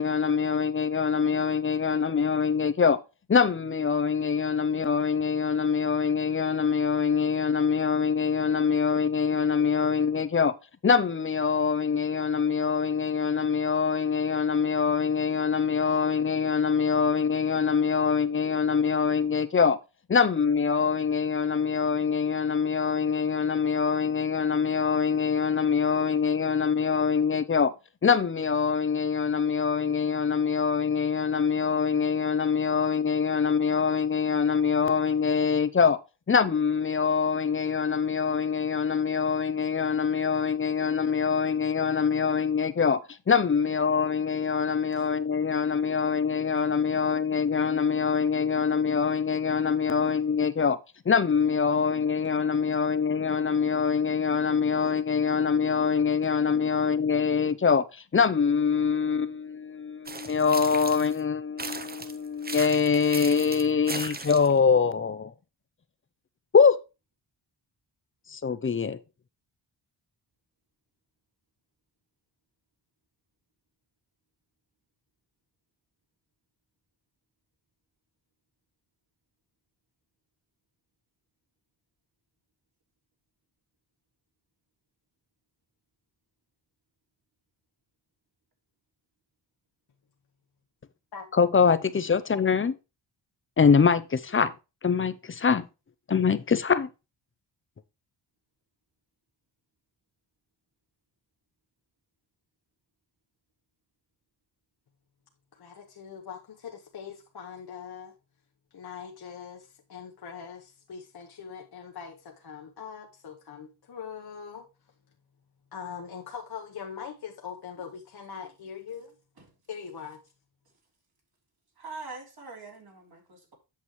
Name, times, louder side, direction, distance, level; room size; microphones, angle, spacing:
voice 1, 0.0-3.0 3.3-10.5 10.8-19.8 20.1-27.7 28.0-36.0 36.3-43.0 43.3-50.8 51.1-65.3 66.5-66.8 68.3-69.0 91.4-92.8 93.6-94.5 94.8-95.7 96.1-96.9, left 6 dB, 25° left, 0.5 m, -24 dB
sound 1, 60.1-61.2 61.6-64.6, right 4 dB, 20° right, 0.7 m, -37 dB
voice 2, 105.5-108.2 108.7-114.7 115.7-119.2 119.7-120.2, left 7 dB, 55° left, 1.0 m, -42 dB
voice 3, 121.8-123.6, right 3 dB, 50° right, 3.3 m, -43 dB
8.5 x 7.1 x 3.1 m
wide cardioid pair, 135°, 47 cm